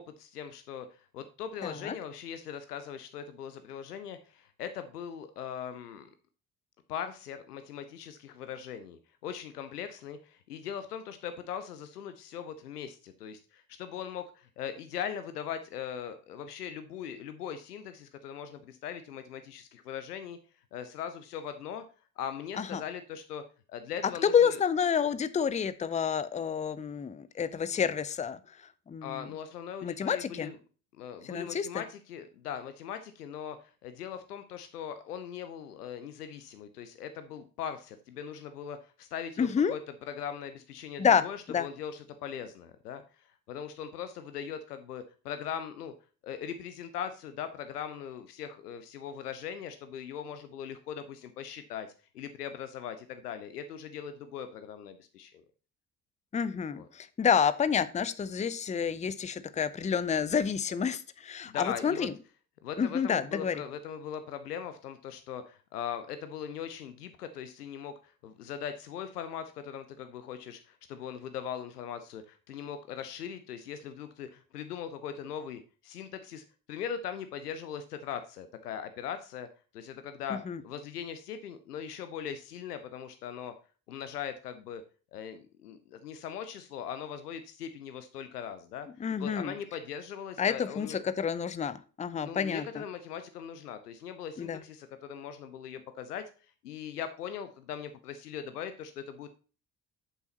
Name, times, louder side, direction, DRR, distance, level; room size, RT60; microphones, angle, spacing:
voice 1, 0.0-6.1 6.9-20.4 20.7-21.8 22.2-23.4 23.7-24.6 29.0-30.6 30.9-39.8 40.1-45.9 46.2-51.9 52.1-55.4 56.7-56.9 61.4-62.1 62.6-79.5 79.7-83.5 83.9-84.8 85.1-88.9 89.2-91.0 92.2-96.2 96.6-99.3, left 8 dB, 80° left, 10 dB, 0.7 m, -40 dB
voice 2, 1.6-1.9 22.6-22.8 24.0-28.4 28.9-29.3 29.8-30.5 31.2-31.7 39.4-39.7 41.0-41.7 56.3-62.1 62.8-63.6 80.5-80.6 89.0-89.5 90.4-92.8 94.4-94.6, left 7 dB, 15° left, 15 dB, 0.6 m, -29 dB
9.2 x 7.1 x 2.9 m, 0.36 s
figure-of-eight pair, 50°, 46 cm